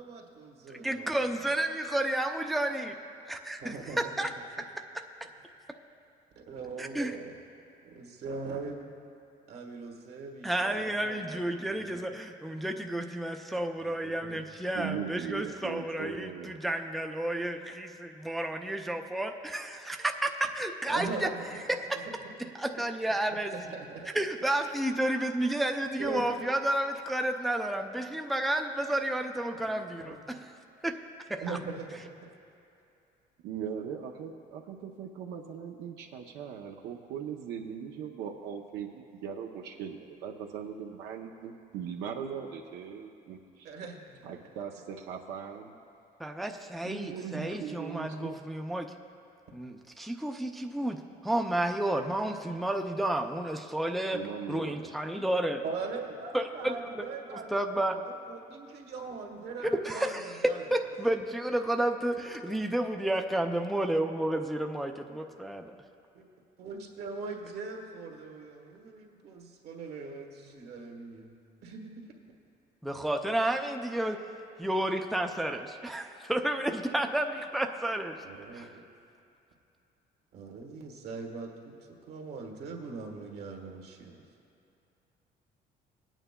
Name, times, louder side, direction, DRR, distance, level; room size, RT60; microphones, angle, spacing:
voice 1, 0.0-1.2 3.6-4.1 6.3-7.4 7.8-8.9 9.5-12.0 13.8-14.4 20.9-21.6 22.0-22.1 23.6-24.1 26.0-26.2 29.7-29.8 30.0-30.2 31.4-32.3 43.6-44.4 47.1-47.4 55.6-60.7 65.1-65.2 66.1-66.2 66.6-71.3 71.6-72.1 78.2-78.8 80.3-84.2, right 4 dB, 70° right, 1 dB, 1.5 m, -41 dB
voice 2, 0.8-3.0 3.3-4.3 4.9-5.0 6.8-7.1 10.4-21.3 21.7-22.0 22.6-23.7 24.1-30.4 30.8-31.0 31.3-31.6 46.2-48.9 49.5-54.2 54.5-55.6 56.3-56.7 57.3-58.0 59.7-65.7 72.8-74.2 74.6-78.2 78.5-78.7, right 1 dB, ahead, 4 dB, 0.4 m, -31 dB
voice 3, 14.7-16.5 33.4-43.7 44.2-45.7 46.8-48.4 54.1-54.9, right 8 dB, 85° right, 2 dB, 0.6 m, -39 dB
20.0 x 9.0 x 2.2 m, 2.6 s
cardioid pair, 110°, 17 cm